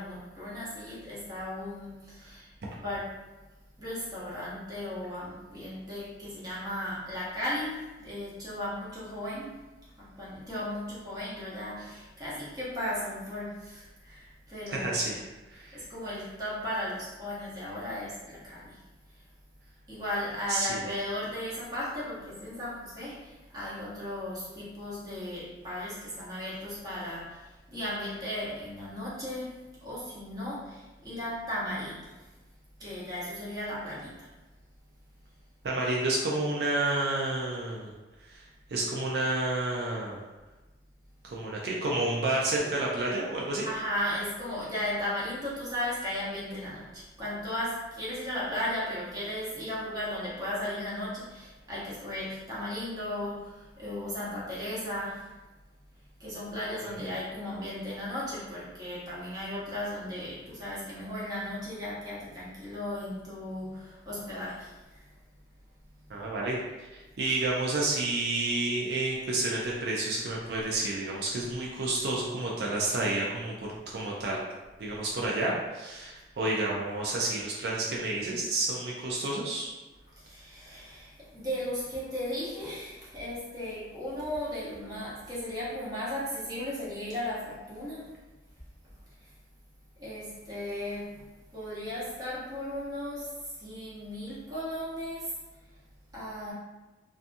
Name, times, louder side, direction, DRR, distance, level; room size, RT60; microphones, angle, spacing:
voice 1, 0.0-2.5 2.7-3.1 3.8-9.6 10.0-15.2 15.5-18.8 19.9-29.5 29.8-32.1 32.8-34.3 43.6-55.3 56.2-64.7 80.2-88.1 90.0-91.2 91.5-93.3 93.6-95.3 96.1-96.5, left 1 dB, 20° right, -8 dB, 0.8 m, -36 dB
voice 2, 14.7-15.8 20.5-20.8 35.6-37.9 38.2-38.4 38.7-40.3 41.2-43.7 66.1-73.6 73.9-74.4 74.8-79.7, right 2 dB, 65° right, -3 dB, 0.4 m, -30 dB
2.7 x 2.3 x 2.5 m, 1.2 s
head